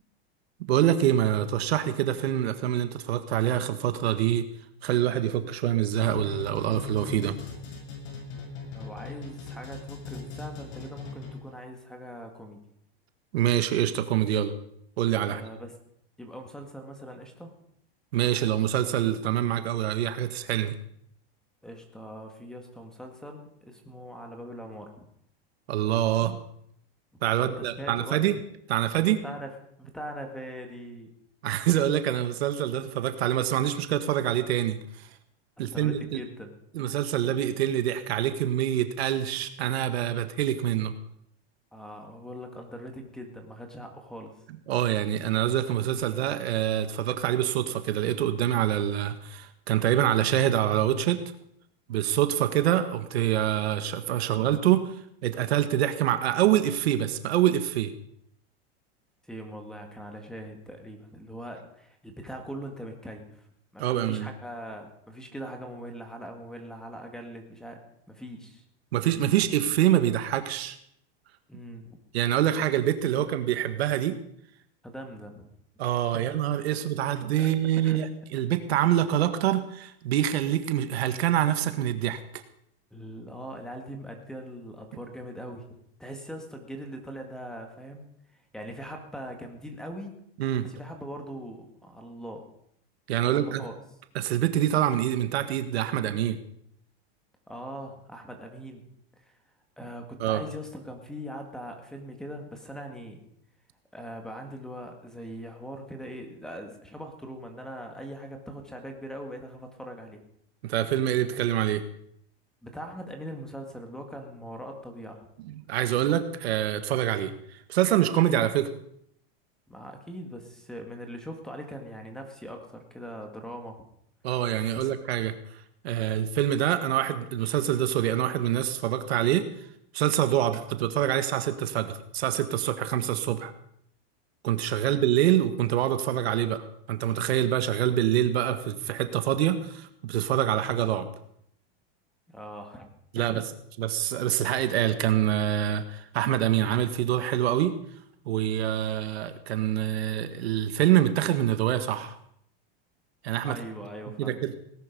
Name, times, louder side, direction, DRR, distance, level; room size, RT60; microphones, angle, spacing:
voice 1, 0.6-4.5 4.8-7.4 13.3-14.5 15.0-15.4 18.1-20.7 25.7-26.4 27.2-28.4 28.7-29.2 31.4-34.8 35.6-36.2 36.7-40.9 44.7-51.2 51.9-54.8 55.2-57.9 63.8-64.3 68.9-70.8 72.1-74.2 75.8-82.4 90.4-90.6 93.1-93.7 94.1-96.4 100.2-100.4 110.6-111.8 115.4-118.8 124.2-125.3 125.8-129.5 129.9-133.5 134.4-141.1 143.1-143.4 143.8-147.7 148.2-152.1 153.2-153.6 154.2-154.6, right 11 dB, 75° right, 9 dB, 1.6 m, -25 dB
sound 1, 6.1-11.6, left 5 dB, 75° left, 6.9 m, -40 dB
voice 2, 8.6-12.6 15.3-15.7 16.2-17.5 21.6-25.0 27.3-28.3 29.2-29.5 29.8-31.1 35.6-36.6 41.7-44.4 59.3-63.5 63.7-67.8 68.1-68.6 71.5-72.0 74.8-75.5 76.1-76.2 77.4-77.5 77.8-78.0 82.9-85.7 86.0-88.0 88.5-90.2 90.6-92.5 93.2-93.7 97.5-98.9 99.2-99.3 99.8-103.2 103.9-110.2 112.6-115.2 119.7-123.8 124.8-124.9 142.3-142.9 143.2-143.4 153.4-154.3, equal, ahead, 4 dB, 1.8 m, -41 dB
18.0 x 11.0 x 5.4 m, 0.71 s
supercardioid pair, 155°, 32 cm